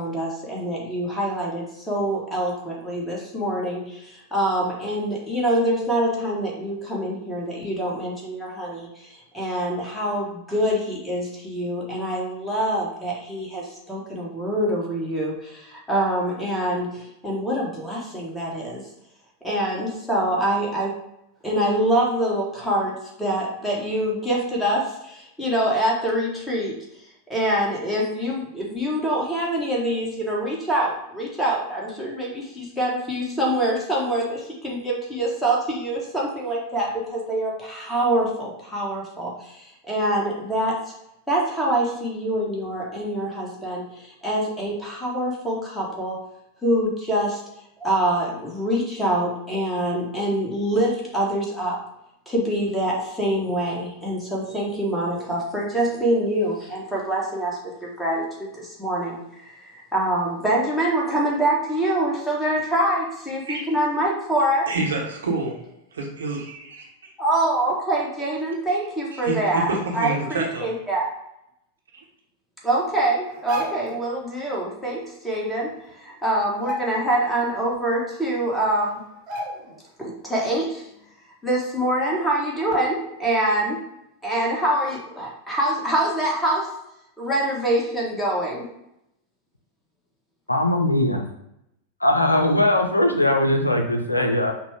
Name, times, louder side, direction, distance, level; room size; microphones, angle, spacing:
voice 1, 0.0-18.8 19.4-20.9 21.4-26.8 27.3-40.8 41.3-46.2 46.6-47.4 47.8-51.8 52.3-64.7 67.2-71.1 72.6-79.0 80.0-80.8 81.4-83.8 84.2-86.7 87.2-88.6, right 1 dB, 5° left, 1.3 m, -25 dB
voice 2, 64.7-65.5 65.9-66.9 69.1-70.6, right 3 dB, 65° right, 0.9 m, -27 dB
sound 1, 73.3-74.0 75.5-75.6 75.9-76.1 76.5-77.3 77.7-77.8 78.6-78.7 79.3-79.9 80.3-80.4, left 1 dB, 35° right, 1.1 m, -33 dB
voice 3, 90.5-91.2 92.0-94.5, left 1 dB, 85° left, 0.5 m, -20 dB
5.8 x 2.2 x 3.4 m
figure-of-eight pair, 90°, 0 cm